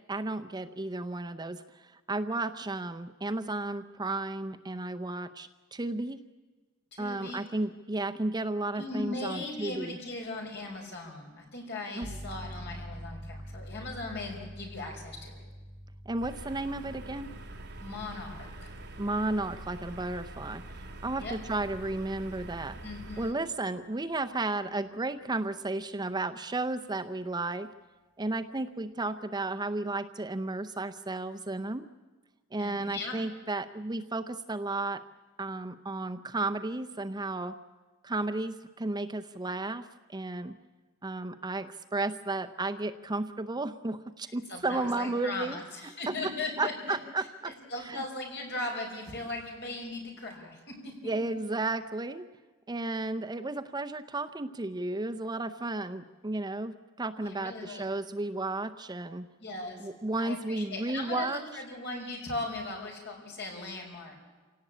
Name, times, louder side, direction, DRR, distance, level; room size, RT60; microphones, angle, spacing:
voice 1, 0.1-6.2 7.0-10.0 12.0-12.1 16.1-17.3 19.0-22.8 23.2-27.7 28.2-31.9 32.5-35.0 35.4-37.6 38.0-40.6 41.0-45.6 45.8-47.5 47.8-48.0 51.0-52.3 52.7-59.3 59.8-61.4, right 2 dB, 20° right, 8 dB, 0.6 m, -33 dB
voice 2, 6.9-7.4 8.8-15.4 17.8-18.8 21.2-21.4 22.8-23.4 32.6-33.1 44.5-46.9 47.7-50.9 57.2-57.8 59.4-59.9 60.2-64.2, left 2 dB, 55° left, 1 dB, 5.6 m, -38 dB
sound 1, 12.0-22.5, equal, 35° right, 2.3 m, -47 dB
sound 2, 16.2-23.3, right 1 dB, 50° right, 2.5 m, -44 dB
26.5 x 17.5 x 8.5 m, 1.3 s
head